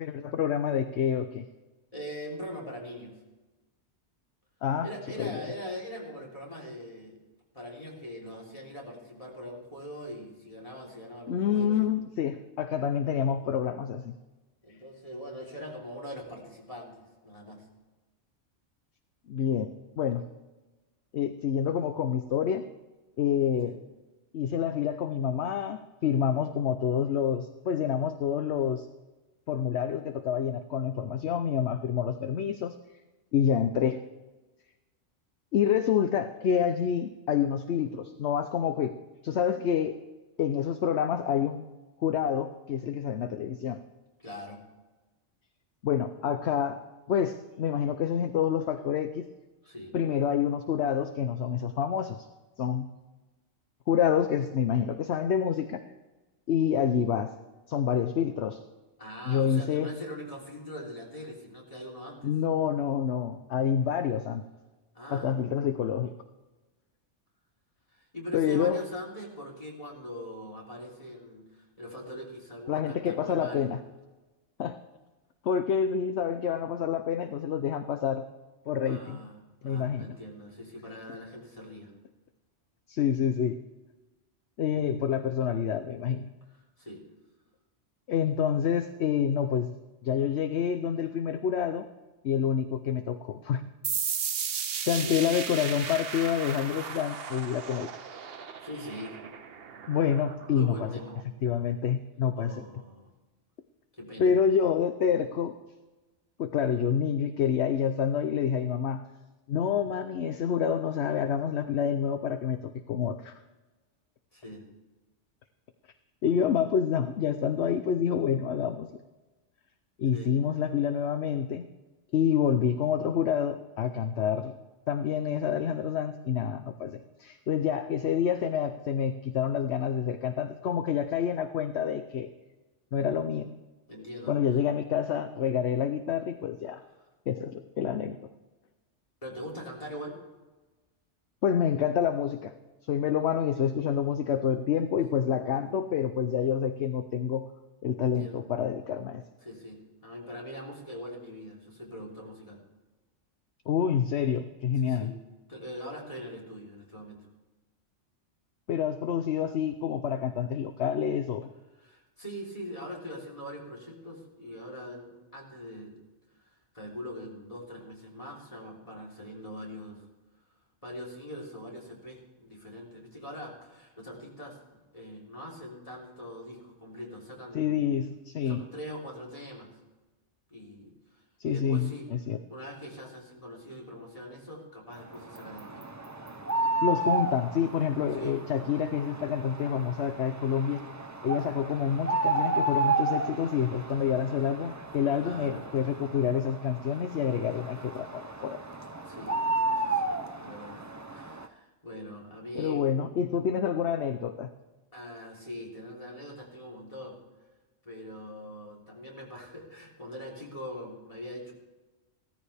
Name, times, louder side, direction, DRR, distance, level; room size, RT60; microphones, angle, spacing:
voice 1, 0.0-1.5 4.6-4.9 5.2-5.5 11.3-14.1 19.3-20.2 21.1-22.6 23.2-23.7 24.3-28.9 29.5-32.8 33.3-34.0 35.5-38.9 39.2-39.9 40.4-41.6 42.0-43.8 45.8-46.8 47.1-49.2 49.9-52.3 52.6-52.9 53.9-55.8 56.5-57.3 57.7-58.6 59.3-59.9 62.2-64.4 65.1-66.1 68.3-68.8 72.7-73.8 74.6-74.8 75.4-78.2 78.7-79.2 79.6-80.2 82.9-83.6 84.6-86.3 88.1-89.7 90.0-91.9 92.2-93.6 94.9-97.9 99.9-100.9 101.4-102.6 104.2-105.6 106.4-109.0 109.5-113.3 116.2-118.9 120.0-121.7 122.1-124.5 124.9-132.3 132.9-133.5 134.3-136.8 137.3-138.2 141.4-142.5 142.9-147.5 147.8-149.2 153.7-155.1 158.7-161.5 177.5-178.7 181.4-182.4 186.8-190.8 191.2-198.6 202.6-204.5, left 8 dB, 70° left, 9 dB, 1.0 m, -28 dB
voice 2, 1.9-3.1 4.8-7.2 7.5-11.9 14.6-17.6 23.6-23.8 44.2-44.6 49.6-50.0 59.0-62.3 64.9-65.3 67.9-73.7 78.8-79.4 79.6-81.9 86.8-87.0 94.5-94.6 95.0-95.2 98.6-99.2 100.5-101.1 102.4-103.1 103.9-104.3 114.3-114.6 120.1-120.3 133.9-134.3 137.0-137.1 139.2-140.2 145.2-145.8 148.0-148.4 149.4-152.6 154.8-155.2 155.5-157.3 161.8-165.9 166.7-170.0 170.8-174.6 174.9-177.8 178.4-179.7 180.5-182.1 182.5-185.9 188.1-188.4 195.2-195.7 199.0-202.9 204.9-207.2 207.8-211.5, equal, 30° left, -2 dB, 3.6 m, -42 dB
sound 1, 93.8-101.2, right 7 dB, 55° right, 1.0 m, -36 dB
sound 2, 185.1-201.5, right 3 dB, 20° right, 0.7 m, -32 dB
16.5 x 14.0 x 3.4 m, 1.2 s
omnidirectional pair, 1.2 m